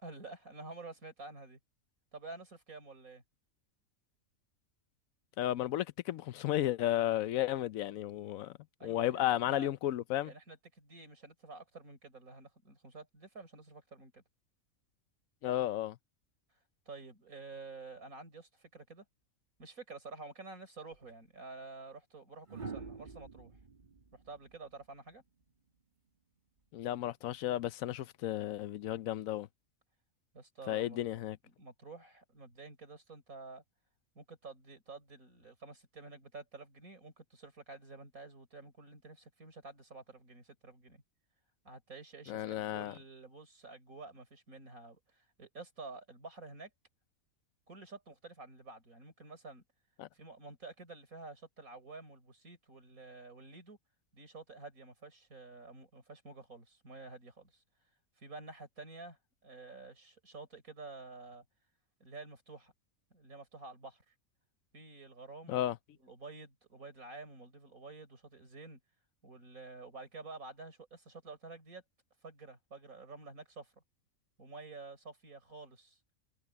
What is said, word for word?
لا انا عمري ما سمعت عنها دي. طب ايه هنصرف كام ولا ايه؟ آه، ما انا بقول لك التيكت ب خمسمية، آه، جامد يعني و... ايوه يعني وهيبقى معانا احنا، اليوم كله فاهم. يعني احنا التيكت دي مش هندفع اكتر من كده، اللي هناخد ال خمسمية تدفع، مش هنصرف اكتر من كده. اه اه. طيب اه انا عندي يا اسطى فكره كده، مش فكره صراحه، هو مكان انا نفسي اروحه يعني، آه رحت بروح كل سنه مرسى مطروح. رحتها قبل كده وتعرف عنها حاجه؟ لا ما رحتهاش، بس انا شفت آه، فيديوهات جامده أوي. يا اسطى فايه مط- الدنيا هناك؟ مطروح مبدئيا كده يا اسطى، انت ممكن تقضي تقضي ال- الخمس ست ايام هناك ب تلات آلاف جنيه، ممكن تصرف لك عادي زي ما انت عايز وتعمل كل اللي انت نفسك فيه، مش هتعدي سبعة آلاف جنيه ستة آلاف جنيه. هتعيش عيشه زي انا الفل، بص اجواء ما فيش منها. يا اسطى البحر هناك كل شط مختلف عن اللي بعده، يعني ممكن مثلا في م- منطقه كده اللي فيها شط العوام والبوسيت وال- والليدو، دي شواطئ هاديه ما فيهاش آه، مو- ما فيهاش موجه خالص، ميه هاديه خالص. في بقى الناحيه التانية آه، ش- شواطئ كده اللي هي المفتوحه، اللي هي مفتوحه على البحر، في الغرام اه والأبيض، الأبيض العام ومالديف الأبيض وشاطئ زين وال... وبعد كده بقى بعدها شو لسه الشاطئ اللي قلت لك ديت، فجرة فجرة الرملة هناك صفرة ومية صافية خالص.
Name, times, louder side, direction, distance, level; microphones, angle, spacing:
voice 1, 0.0-1.6 2.1-3.2 8.8-9.7 10.2-14.2 16.9-19.0 19.6-23.5 24.1-25.2 30.3-31.0 31.4-33.6 34.2-41.0 41.6-46.7 47.7-49.6 50.1-53.8 54.1-57.6 58.2-61.4 62.0-62.7 63.1-64.1 64.7-65.6 66.0-68.8 69.2-71.8 72.2-73.7 74.4-76.0, right 3 dB, 90° right, 5.6 m, -50 dB
voice 2, 5.4-10.3 15.4-16.0 26.7-29.5 30.7-31.4 42.3-42.9 50.0-50.1 65.5-65.8, left 13 dB, 80° left, 1.0 m, -33 dB
sound 1, 20.9-21.1 22.4-25.5 27.1-27.4, right 4 dB, 35° right, 1.8 m, -47 dB
omnidirectional pair, 1.4 m